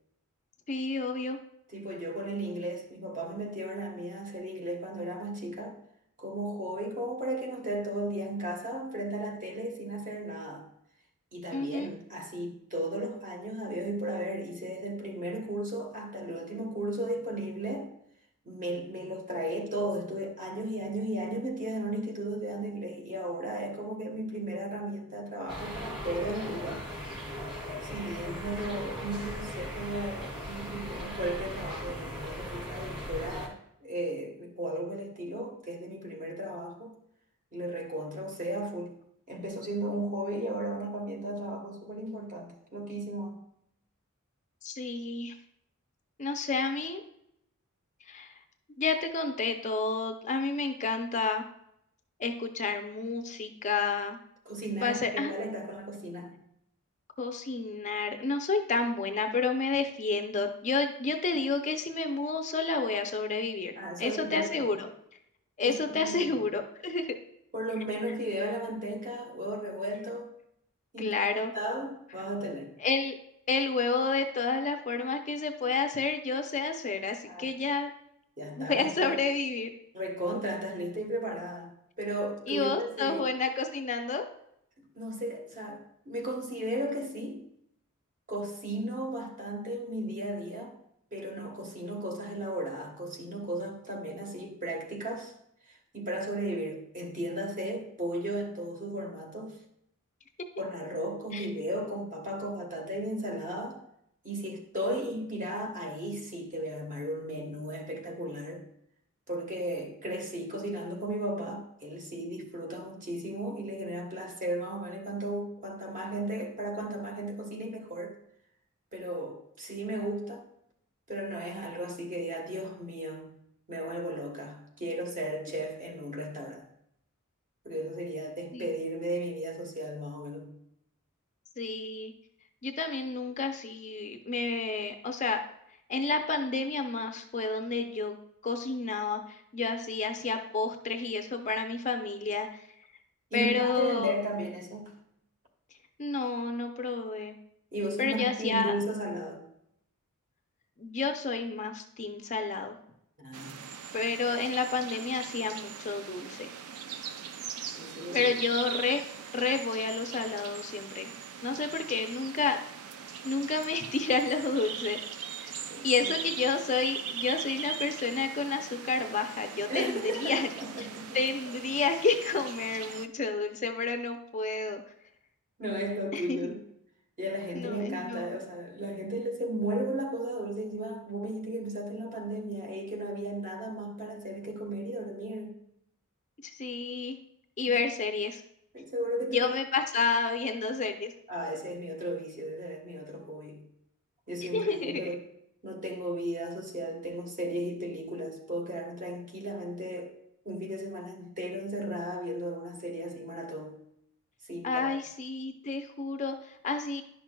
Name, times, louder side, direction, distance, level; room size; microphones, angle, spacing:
voice 1, 0.7-1.4 11.5-11.9 44.6-45.3 46.2-47.0 48.1-48.3 48.8-51.4 52.2-54.2 54.8-55.3 57.2-63.7 64.0-64.9 65.6-67.1 71.0-71.5 72.8-73.1 73.5-77.9 78.6-79.7 82.5-84.3 100.4-100.5 101.3-101.5 128.5-128.6 131.6-132.1 132.6-135.4 135.9-138.2 138.4-142.6 143.3-144.2 146.0-147.3 148.0-148.7 150.8-152.8 153.9-156.5 158.1-159.0 159.3-161.1 161.4-162.6 163.2-165.0 165.4-165.5 165.8-170.5 170.8-170.9 171.1-174.8 176.1-176.5 177.5-178.4 186.4-187.2 187.6-188.4 189.3-191.1 194.5-195.0 204.6-207.0, left 4 dB, 35° left, 0.5 m, -30 dB
voice 2, 1.7-5.8 6.2-10.6 11.3-17.9 18.4-26.9 27.8-33.5 33.8-37.0 37.5-38.9 39.3-43.4 54.4-56.4 63.8-64.4 65.6-66.2 67.5-70.3 70.9-72.7 77.3-77.5 78.4-79.1 79.9-81.7 82.0-83.2 84.9-87.5 88.3-90.8 91.1-95.3 95.9-99.6 100.6-103.8 104.2-108.6 109.3-118.2 118.9-120.4 121.1-123.3 123.7-126.6 127.6-130.5 143.3-144.9 147.7-149.4 153.2-153.7 157.7-158.3 165.7-166.1 169.7-171.2 175.6-176.6 177.2-185.6 188.7-189.4 191.3-193.6 194.3-195.3 195.6-200.1 200.4-203.8 204.5-205.0, right 1 dB, 35° right, 1.3 m, -35 dB
sound 1, 25.5-33.5, equal, 20° right, 2.1 m, -39 dB
sound 2, 153.3-173.1, right 8 dB, 80° right, 0.4 m, -40 dB
10.5 x 5.8 x 2.3 m
head